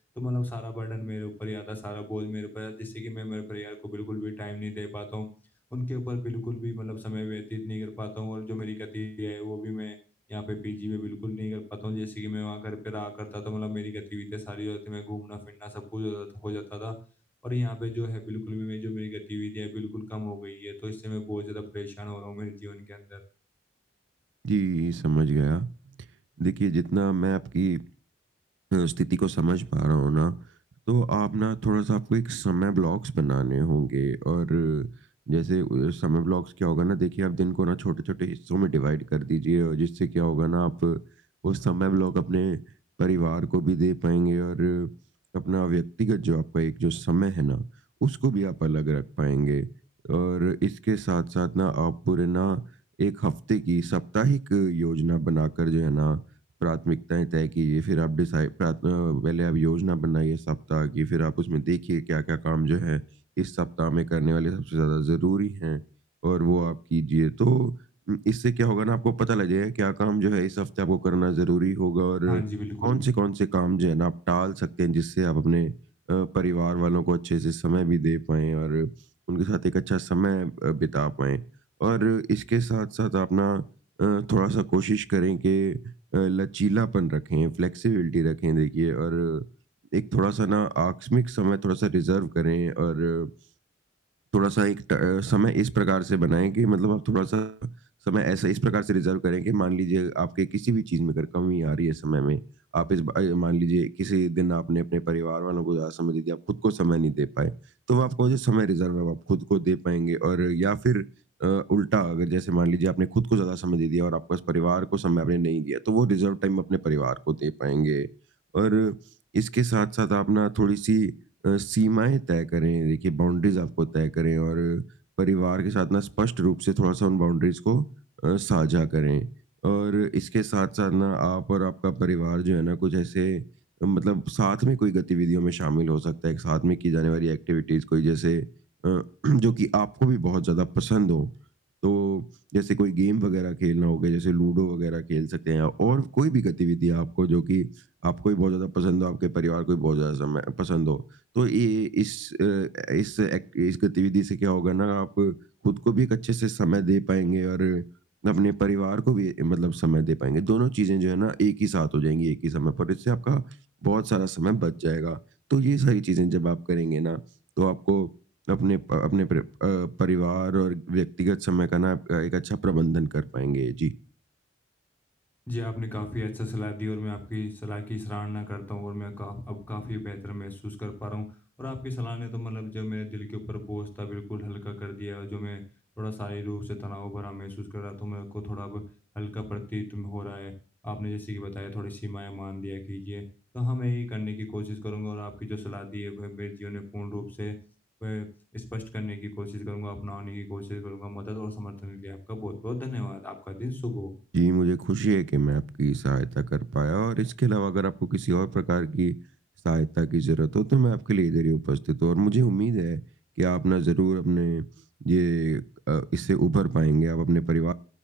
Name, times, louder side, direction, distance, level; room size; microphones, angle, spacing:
voice 1, 0.2-5.3 5.7-10.0 10.3-17.0 17.4-23.2 72.3-73.0 175.5-181.3 181.6-185.6 186.0-188.8 189.1-190.5 190.8-193.3 193.5-197.6 198.0-198.3 198.5-204.1, left 1 dB, 10° left, 2.4 m, -34 dB
voice 2, 24.4-25.7 26.4-27.8 28.7-30.4 30.9-34.9 35.3-41.0 41.4-42.6 43.0-44.9 45.3-47.6 48.0-49.7 50.1-52.6 53.0-56.2 56.6-63.0 63.4-65.8 66.2-67.7 68.1-72.4 72.8-75.7 76.1-78.9 79.3-81.4 81.8-83.7 84.0-85.8 86.1-89.5 89.9-93.3 94.3-97.7 98.1-102.4 102.7-107.5 107.9-111.1 111.4-118.1 118.5-119.0 119.3-121.1 121.4-124.8 125.2-127.9 128.2-129.3 129.6-133.4 133.8-138.5 138.8-141.3 141.8-142.3 142.5-147.7 148.0-151.0 151.4-155.4 155.6-157.8 158.2-163.4 163.8-165.2 165.5-167.2 167.6-168.1 168.5-173.9 204.3-209.2 209.6-213.0 213.4-214.7 215.0-217.7, right 4 dB, 75° right, 0.5 m, -24 dB
13.0 x 5.7 x 6.9 m
head